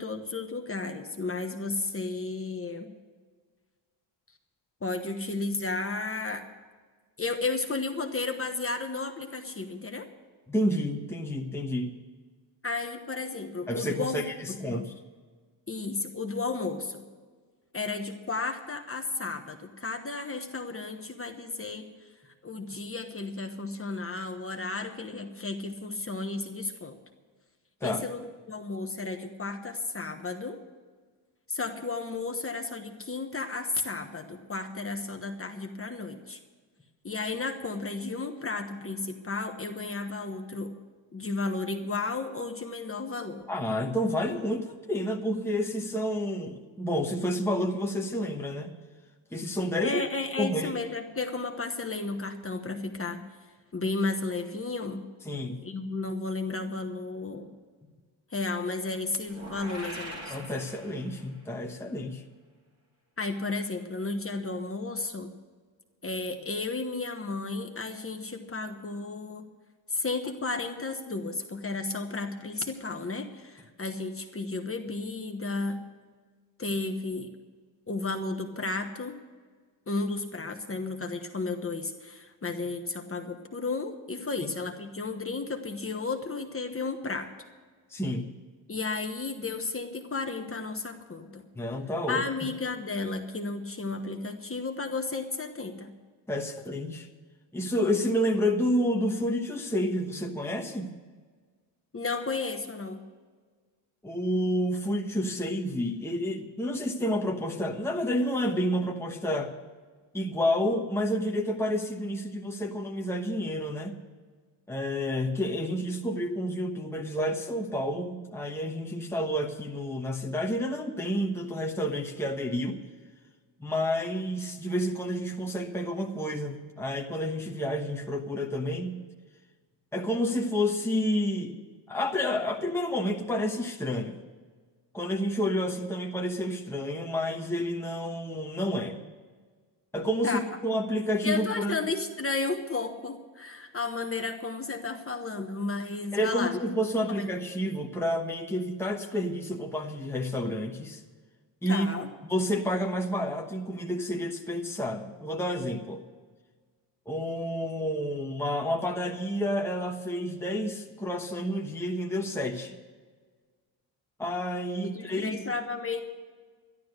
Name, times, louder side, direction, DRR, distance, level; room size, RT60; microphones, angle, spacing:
voice 1, 0.0-2.9 4.8-6.4 7.2-10.1 12.6-14.2 14.5-14.9 15.7-17.1 17.7-22.1 22.4-26.9 27.8-30.6 31.5-36.4 37.0-40.7 41.1-43.5 49.8-53.2 53.7-55.0 55.6-57.5 58.3-60.4 63.2-65.3 66.0-69.5 69.9-75.8 76.6-77.3 77.9-79.2 79.9-87.3 88.7-91.4 92.1-95.9 101.9-103.0 140.2-140.4 141.2-146.6 147.1-147.3 151.7-152.1 164.8-166.0, left 3 dB, 25° left, 5 dB, 1.2 m, -33 dB
voice 2, 10.5-12.0 13.7-14.9 27.8-28.0 43.5-48.7 49.3-50.0 50.4-50.7 55.2-55.6 60.3-62.2 87.9-88.3 91.6-92.2 96.3-97.1 97.5-101.0 104.0-109.5 110.1-114.0 114.7-122.8 123.6-129.0 129.9-131.6 131.9-134.2 134.9-139.0 139.9-141.8 146.1-151.0 151.6-151.9 152.2-156.0 157.1-162.8 164.2-165.5, equal, 5° left, 1 dB, 1.2 m, -30 dB
sound 1, 59.2-61.5, right 1 dB, 30° right, 2.8 m, -42 dB
13.0 x 11.5 x 6.5 m, 1.5 s
wide cardioid pair, 125°, 49 cm